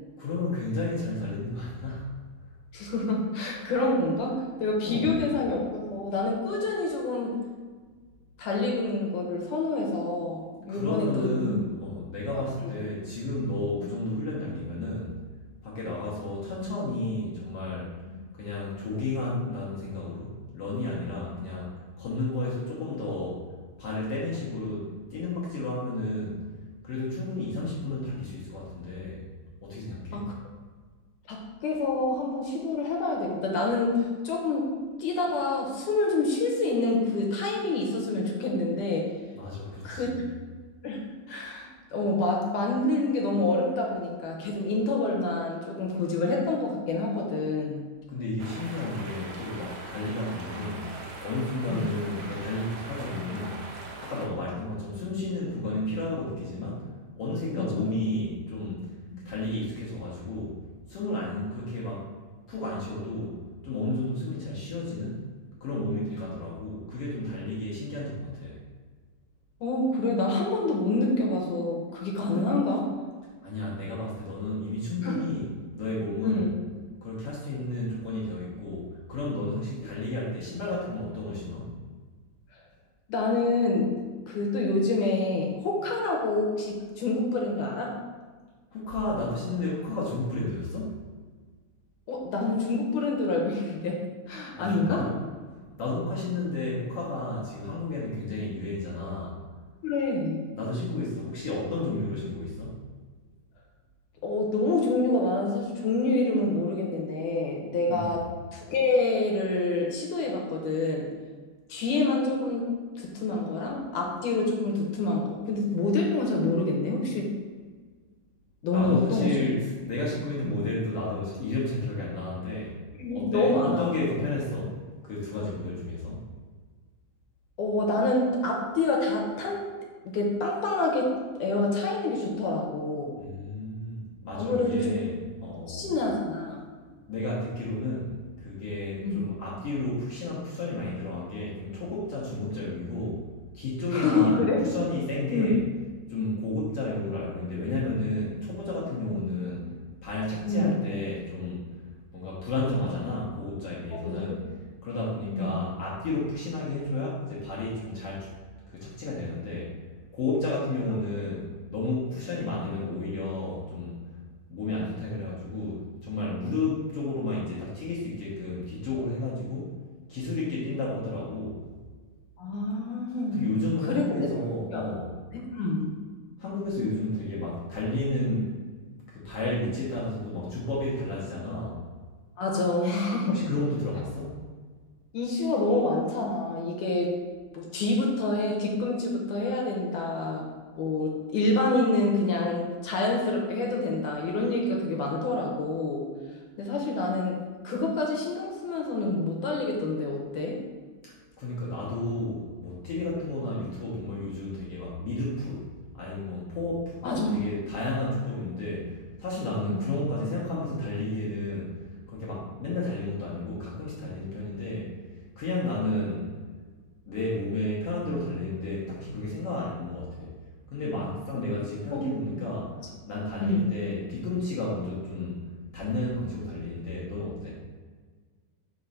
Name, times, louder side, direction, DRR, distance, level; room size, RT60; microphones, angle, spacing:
voice 1, 0.2-2.1 4.8-5.2 10.7-15.2 15.6-17.9 18.4-23.4 23.8-26.4 26.8-29.2 29.6-30.3 39.4-40.2 48.1-50.9 51.2-53.6 54.0-56.9 57.2-58.8 59.2-60.6 60.9-62.1 62.5-63.3 63.6-65.3 65.6-68.6 73.4-75.4 75.7-76.5 77.0-81.7 88.7-90.9 94.5-95.1 95.8-99.4 100.5-102.8 107.9-108.2 118.7-122.8 123.1-124.7 125.1-126.2 133.2-135.1 135.4-135.9 137.1-138.1 138.4-143.3 143.5-145.6 146.1-149.7 150.0-151.6 152.1-154.4 154.8-158.3 158.7-159.7 160.1-164.0 164.5-169.7 170.1-171.7 173.3-175.1 176.4-178.5 179.1-181.8 183.3-184.4 201.0-205.7 206.0-207.0 207.3-211.7 212.1-214.9 215.4-216.3 217.1-220.3 220.7-225.4 225.7-227.5, left 2 dB, 60° left, -6 dB, 1.8 m, -32 dB
voice 2, 2.7-7.4 8.4-11.5 12.3-12.8 13.8-13.9 18.1-18.2 21.3-21.4 30.1-30.4 31.3-34.7 35.0-39.1 39.8-40.1 40.8-41.0 41.3-47.8 51.7-51.9 57.6-57.9 59.1-59.2 69.6-72.9 75.0-75.2 76.2-76.5 83.1-83.9 84.3-88.0 92.1-94.0 94.3-95.1 99.8-100.5 104.2-111.1 111.7-117.3 118.6-119.3 120.4-120.6 123.0-123.9 127.6-129.7 130.1-133.2 134.3-135.0 135.7-136.6 139.0-139.2 143.9-144.6 145.3-145.5 149.1-149.2 150.4-150.8 154.0-154.3 155.3-155.6 172.4-173.4 173.8-174.3 174.7-175.0 175.3-176.0 182.4-183.4 185.1-187.1 187.5-190.5 190.8-196.1 196.6-200.6 207.0-207.4 209.6-209.9 221.9-222.0 222.4-222.5 223.4-223.7, left 2 dB, 80° left, 0 dB, 2.4 m, -27 dB
sound 1, 48.4-54.3, right 3 dB, 70° right, 1.5 m, -41 dB
5.2 x 3.8 x 5.5 m, 1.4 s
omnidirectional pair, 3.7 m